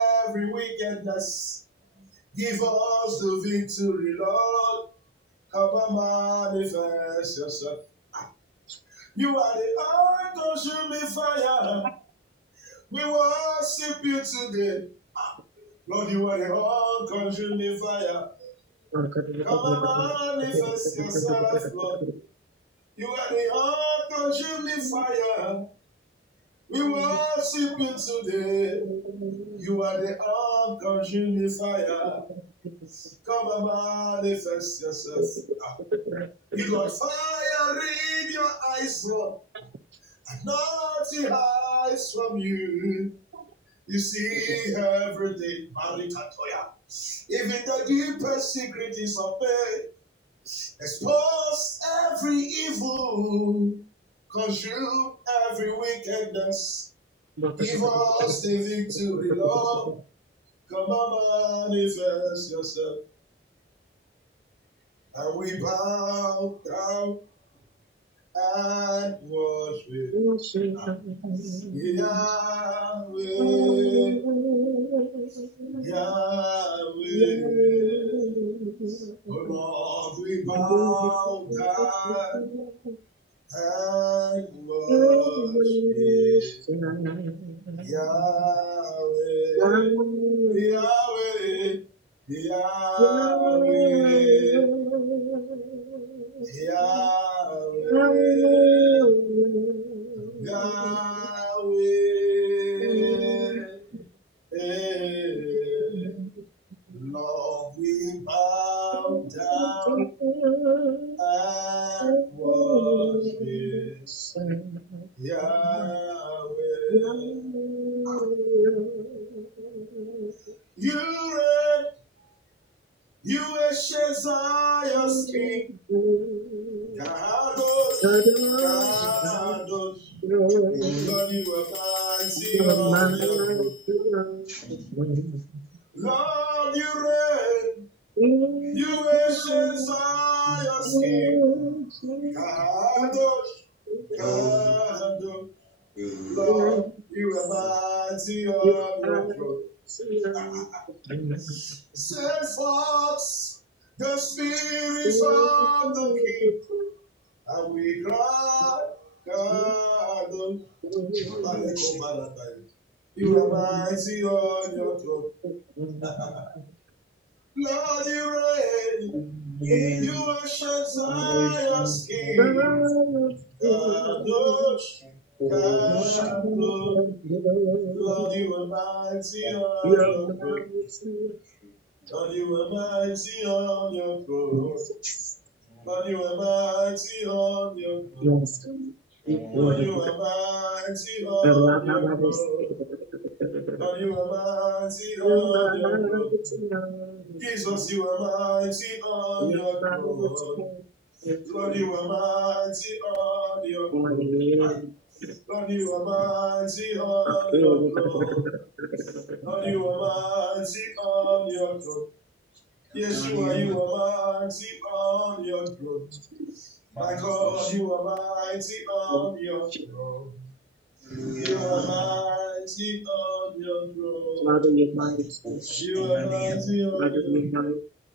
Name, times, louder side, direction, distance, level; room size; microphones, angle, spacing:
voice 1, 0.0-1.6 2.3-4.8 5.5-7.8 8.1-8.3 9.0-11.9 12.6-14.9 15.1-18.5 19.4-22.0 23.0-25.7 26.7-28.9 29.6-32.2 32.9-35.7 36.5-39.4 39.6-39.7 40.3-43.1 43.9-49.9 50.5-53.8 54.3-56.9 57.6-59.9 60.7-63.0 65.1-67.1 68.3-70.1 70.7-70.9 71.4-74.2 75.8-78.4 78.9-82.5 83.5-86.5 87.8-89.9 90.5-91.8 92.3-94.6 96.4-99.1 100.2-104.0 104.5-106.2 106.9-110.1 111.2-114.1 115.2-117.4 118.0-118.2 120.8-121.9 123.2-125.6 127.0-128.1 128.6-130.1 131.0-133.7 135.9-137.8 138.7-141.3 142.3-143.6 144.1-145.5 146.3-146.8 147.1-149.6 150.3-150.8 151.4-153.6 154.0-156.5 157.5-158.9 159.3-160.6 161.4-162.6 163.2-165.3 166.0-166.5 167.5-169.2 170.0-172.7 173.6-175.0 175.5-177.0 177.9-180.6 182.1-184.8 185.8-188.3 189.5-192.8 193.8-196.3 197.4-200.7 201.4-204.8 205.3-208.5 209.4-212.0 212.9-216.2 216.5-220.5 221.4-224.8 225.7-227.8, right 2 dB, 65° right, 2.8 m, -27 dB
voice 2, 18.9-20.1 20.5-20.6 21.0-21.3 21.5-21.6 22.0-22.1 24.8-25.0 26.9-27.2 28.9-29.7 32.0-32.1 35.2-35.3 36.1-36.8 44.3-44.6 57.4-57.5 59.1-59.2 70.1-71.8 73.4-75.9 77.1-79.6 80.5-81.1 81.5-83.0 84.9-87.9 88.6-88.7 89.6-90.9 91.6-91.8 93.0-96.5 96.9-97.0 97.9-101.0 102.8-103.6 105.3-105.4 105.9-106.3 109.0-109.2 109.5-111.2 112.0-115.1 115.7-115.9 116.9-120.3 124.9-125.6 125.9-127.1 128.0-129.6 130.2-131.1 132.4-134.5 134.9-135.4 138.2-139.0 139.5-139.9 140.8-142.4 143.0-143.1 143.9-144.2 146.5-146.8 148.6-150.6 151.1-151.6 155.0-156.9 159.5-159.7 160.8-161.7 163.2-164.1 164.4-164.5 165.4-166.1 166.5-166.6 169.7-170.0 170.9-171.3 172.4-173.3 173.6-174.5 175.9-178.5 179.8-181.4 184.5-184.7 188.2-188.9 189.3-189.9 191.4-192.4 193.4-193.8 195.2-196.2 196.6-197.4 199.4-200.8 201.2-201.7 203.9-204.8 205.2-205.3 207.3-208.3 208.8-209.4 216.4-216.5 219.1-219.3 221.7-221.8 224.4-225.6 226.9-227.8, right 3 dB, 85° right, 0.6 m, -24 dB
sound 1, 127.6-129.5 131.0-133.9, left 5 dB, 30° left, 2.8 m, -33 dB
voice 3, 130.7-131.1 133.0-133.1 134.5-134.9 140.5-140.6 144.2-144.5 146.0-146.4 161.1-161.4 161.8-161.9 169.4-170.2 171.1-172.0 175.4-176.2 179.4-179.5 185.0-185.1 185.8-185.9 189.2-189.8 209.6-209.7 213.1-213.8 216.9-217.1 221.0-222.1 225.4-226.7, equal, 5° right, 4.0 m, -30 dB
9.9 x 5.1 x 2.4 m
head